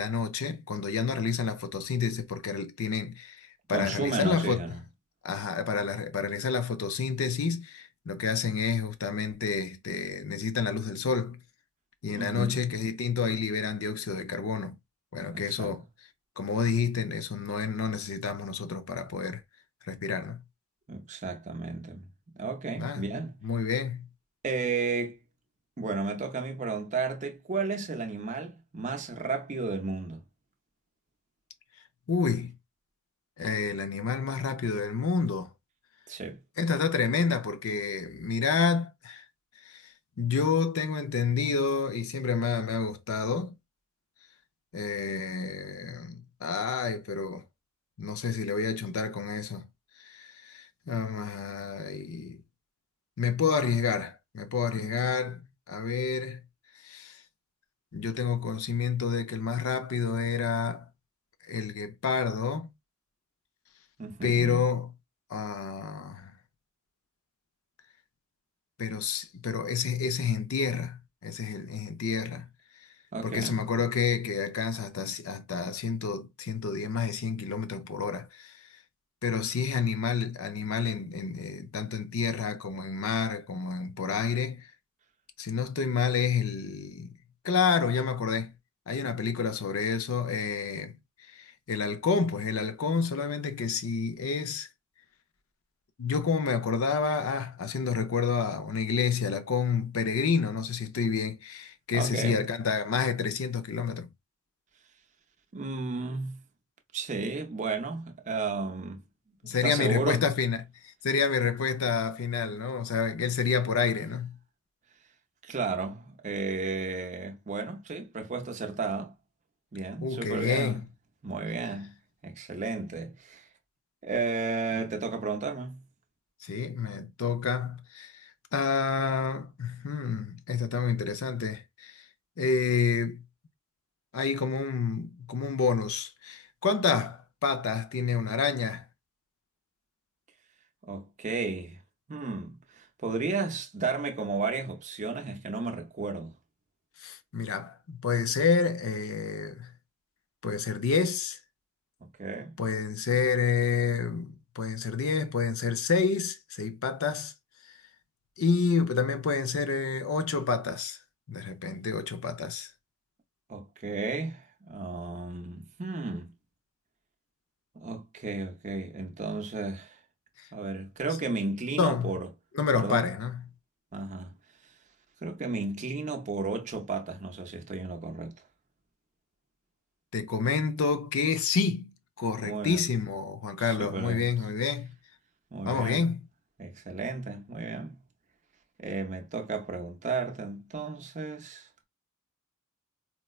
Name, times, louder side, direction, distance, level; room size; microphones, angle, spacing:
voice 1, 0.0-4.6 5.2-11.4 12.0-14.8 15.1-15.8 16.4-19.4 19.9-20.4 22.8-23.1 23.4-24.1 32.1-32.5 33.4-35.5 36.6-39.2 39.7-39.8 40.2-43.5 44.7-47.4 48.0-49.7 50.0-52.4 53.2-55.4 55.7-56.4 56.8-57.2 57.9-60.9 61.5-62.7 64.2-64.9 65.3-66.3 68.8-72.5 73.2-78.5 79.2-84.7 85.4-87.1 87.4-88.5 88.9-91.0 91.3-94.7 96.0-104.1 109.4-110.6 110.8-114.4 120.0-120.8 126.4-132.0 132.4-133.2 134.1-138.9 147.0-149.7 150.4-151.4 152.6-157.3 158.4-161.0 161.3-162.7 170.4-170.5 171.8-172.1 172.5-173.5 180.1-185.0 185.6-186.2, left 5 dB, 80° left, 0.5 m, -29 dB
voice 2, 3.7-4.8 12.1-12.7 15.3-15.8 20.9-22.0 22.4-23.4 24.4-25.2 25.8-30.2 36.1-36.4 54.7-54.8 64.0-64.6 73.1-73.6 101.9-102.5 105.5-106.4 106.9-109.0 109.4-110.3 115.4-119.1 119.7-120.8 121.2-122.0 122.2-123.4 124.0-125.8 140.8-141.8 142.1-146.3 152.2-152.6 163.5-166.3 167.7-170.0 170.5-172.3 172.8-173.0 173.9-174.3 175.2-178.4 182.4-182.8 183.6-184.3 185.5-186.0 186.6-188.0 188.8-191.7, right 4 dB, 35° right, 0.5 m, -33 dB
4.3 x 2.0 x 2.3 m
head